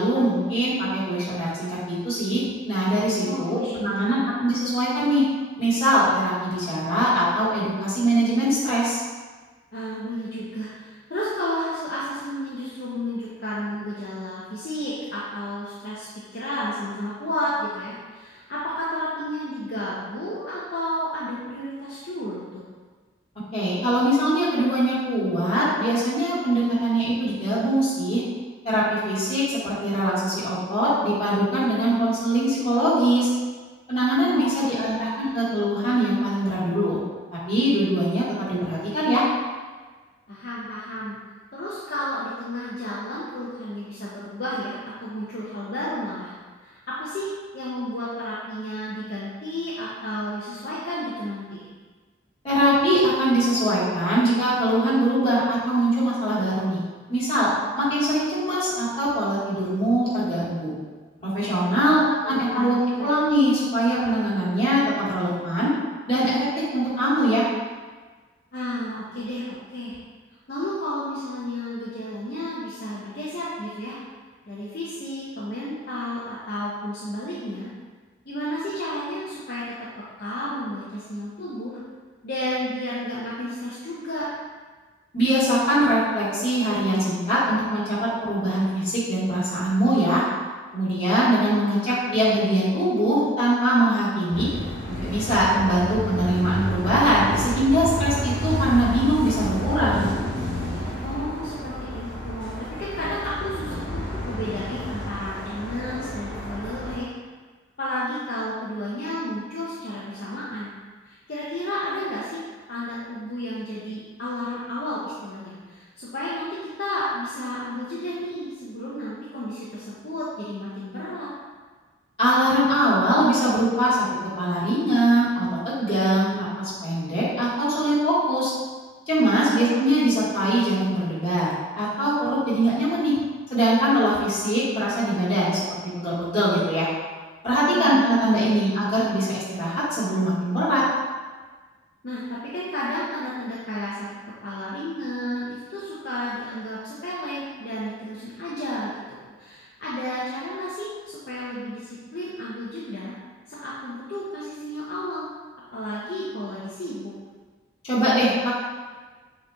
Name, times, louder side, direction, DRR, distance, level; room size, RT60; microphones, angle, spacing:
voice 1, 0.0-5.2 5.6-9.0 23.5-28.2 28.6-33.3 33.9-37.0 37.5-39.2 52.4-56.8 57.1-57.5 57.8-60.7 61.2-62.0 62.3-65.7 66.1-66.4 66.7-67.4 85.1-90.2 90.7-94.5 94.9-100.0 122.2-124.0 124.4-128.5 129.1-133.1 133.5-135.6 136.0-136.9 137.4-140.8 157.8-158.5, right 1 dB, 30° left, -9 dB, 1.5 m, -22 dB
voice 2, 3.2-4.3 9.7-16.1 16.3-22.6 34.2-35.3 40.3-41.2 41.5-46.3 46.6-47.3 47.5-51.7 61.8-63.2 68.5-70.0 70.5-74.0 74.5-77.7 78.3-79.7 80.2-81.8 82.2-84.3 91.2-91.3 92.1-92.3 100.8-107.1 107.8-110.7 111.1-112.4 112.7-121.3 129.5-130.2 137.7-138.0 138.4-138.7 142.0-153.2 153.5-155.3 155.7-157.1, left 1 dB, 55° left, -7 dB, 0.6 m, -32 dB
sound 1, 94.3-107.0, equal, 75° left, 1.3 m, -30 dB
6.3 x 2.9 x 2.3 m, 1.4 s
head